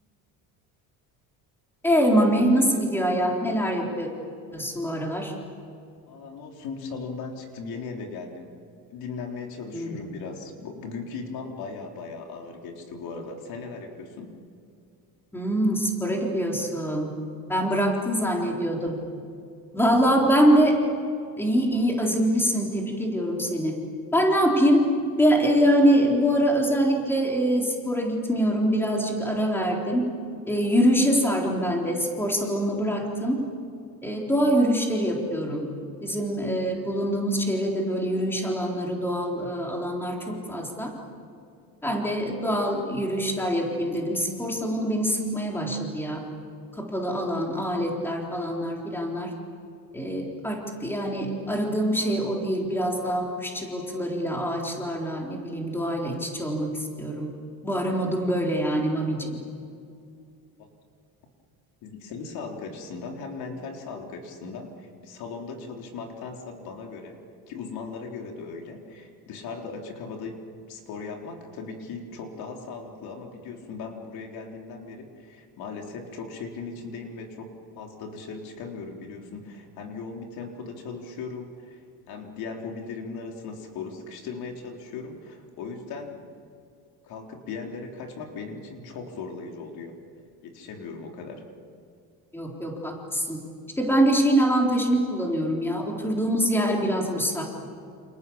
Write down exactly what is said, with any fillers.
Hey Mami, nasıl gidiyor hayat? Neler yapıyorsun bu aralar? Valla ne olsun salondan çıktım yeni eve geldim. Dinlenmeye Hmm. çalışıyorum biraz. Bu, bugünkü idman baya baya ağır geçti bu arada. Sen neler yapıyorsun? Hmm, spora gidiyorsun. Ben bıraktın zannediyordum. Vallahi ben de iyi iyi azimlisin. Tebrik ediyorum seni. Ben ne yapayım? Ben, e, yani bu ara özellikle e, spora gitmiyorum. Birazcık ara verdim. E, yürüyüşe sardım ben de. Spor salonunu bıraktım. E, doğa yürüyüşleri yapıyorum. Bizim e, bulunduğumuz çevrede böyle yürüyüş alanları, doğal e, alanlar çok fazla. Ben de doğal yürüyüşler yapayım dedim. Spor salonu beni sıkmaya başladı ya. Kapalı alan, aletler falanlar filanlar. E, artık yani aradığım şey o değil. Biraz daha kuş cıvıltılarıyla, ağaçlarla, ne bileyim doğayla iç içe olmak istiyorum. Bu ara modum böyle yani Mamicim. Fiziksel sağlık açısından hem mental sağlık açısından bir salonda çalışmaktansa bana göre ki uzmanlara göre de öyle dışarıda açık havada spor yapmak tabii ki çok daha sağlıklı ama biliyorsun ben buraya geldiğimden beri maalesef çok şehrin içindeyim ve çok fazla dışarı çıkamıyorum biliyorsun. Hem yoğun bir tempoda çalışıyorum hem diğer hobilerimin arasına sporu sıkıştırmaya çalışıyorum. O yüzden kalkıp bir yerlere kaçmak benim için çok zorlayıcı oluyor. Yetişemiyorum o kadar. Yok yok haklısın. İşte ben de şeyin avantajını kullanıyorum ya. Oturduğumuz yer biraz müsait.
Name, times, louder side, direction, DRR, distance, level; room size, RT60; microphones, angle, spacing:
voice 1, 1.8-4.1 4.5-5.3 9.7-9.9 15.3-17.1 17.5-19.0 19.7-20.8 21.4-23.8 24.1-24.9 25.2-30.1 30.5-33.4 34.0-35.7 36.0-40.9 41.8-46.2 46.8-49.3 49.9-56.7 57.0-57.3 57.6-59.3 92.3-93.4 93.8-97.4, equal, 5° left, -1 dB, 3.9 m, -24 dB
voice 2, 6.1-8.5 8.9-14.3 19.9-20.4 61.8-67.2 67.5-70.4 70.7-77.5 77.8-81.8 82.1-86.2 87.0-89.9 90.4-91.4, left 4 dB, 75° left, 2 dB, 3.9 m, -38 dB
29.0 x 28.5 x 7.2 m, 2.4 s
cardioid pair, 165°, 37 cm